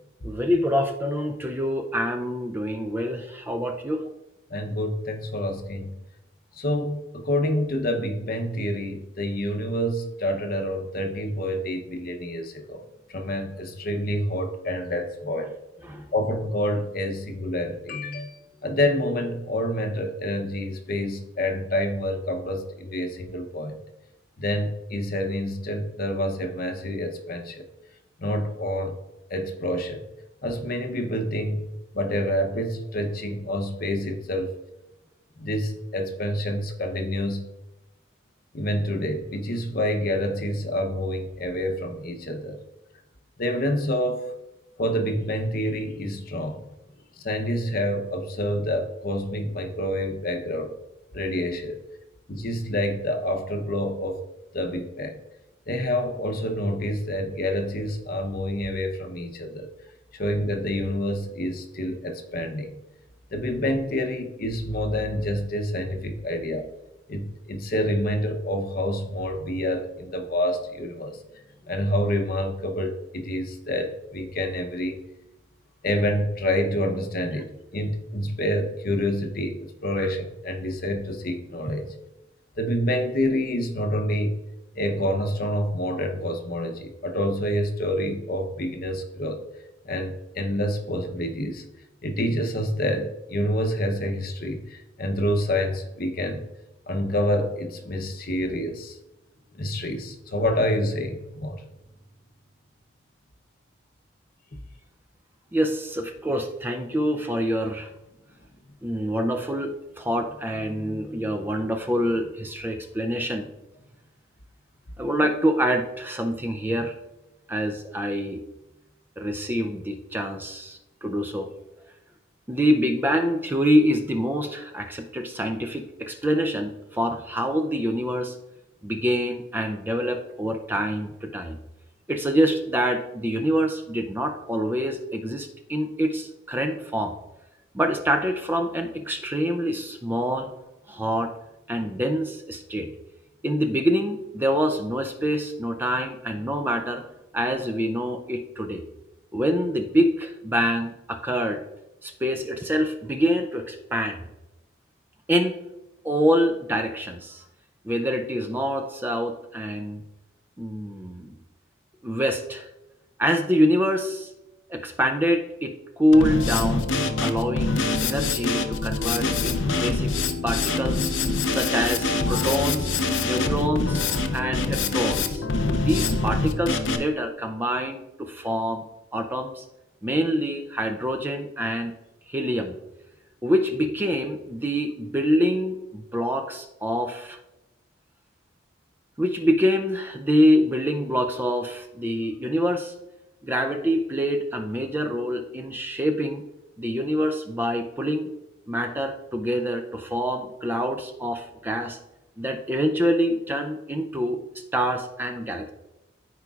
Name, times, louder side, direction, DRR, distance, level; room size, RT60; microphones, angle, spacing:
voice 1, 0.2-4.0 15.8-16.1 81.7-81.8 105.5-107.9 108.8-113.5 115.0-117.0 117.5-118.4 119.2-121.5 122.5-128.4 128.8-131.6 132.1-137.1 137.7-140.5 140.9-141.3 141.7-142.9 143.4-147.0 147.3-148.8 149.3-151.6 152.0-154.2 155.3-155.5 156.0-157.4 157.8-160.0 160.6-161.3 162.0-162.7 163.2-164.3 164.7-166.9 167.2-170.1 170.4-171.2 171.5-174.0 174.3-175.5 175.8-178.8 179.1-179.6 180.0-181.9 182.3-182.7 183.4-187.4 189.2-192.9 193.4-196.4 196.8-198.3 198.7-202.0 202.4-205.7, equal, 10° right, 6 dB, 0.4 m, -25 dB
voice 2, 4.5-6.0 6.6-12.8 13.1-15.5 16.1-23.8 24.4-27.6 28.2-29.0 29.3-30.0 30.4-34.5 35.4-37.5 38.5-42.6 43.4-44.3 44.8-46.6 47.2-50.7 51.1-51.8 52.3-54.2 54.5-55.2 55.7-59.7 60.1-62.7 63.3-66.6 67.1-71.2 71.7-75.0 75.8-81.9 82.6-84.4 84.8-89.4 89.8-91.6 92.0-96.4 96.9-99.0 99.5-101.6, equal, 50° left, 5 dB, 0.8 m, -27 dB
Drum kit, 166.1-177.0, left 3 dB, 85° left, 0.6 m, -25 dB
13.5 x 4.5 x 2.4 m, 0.98 s
head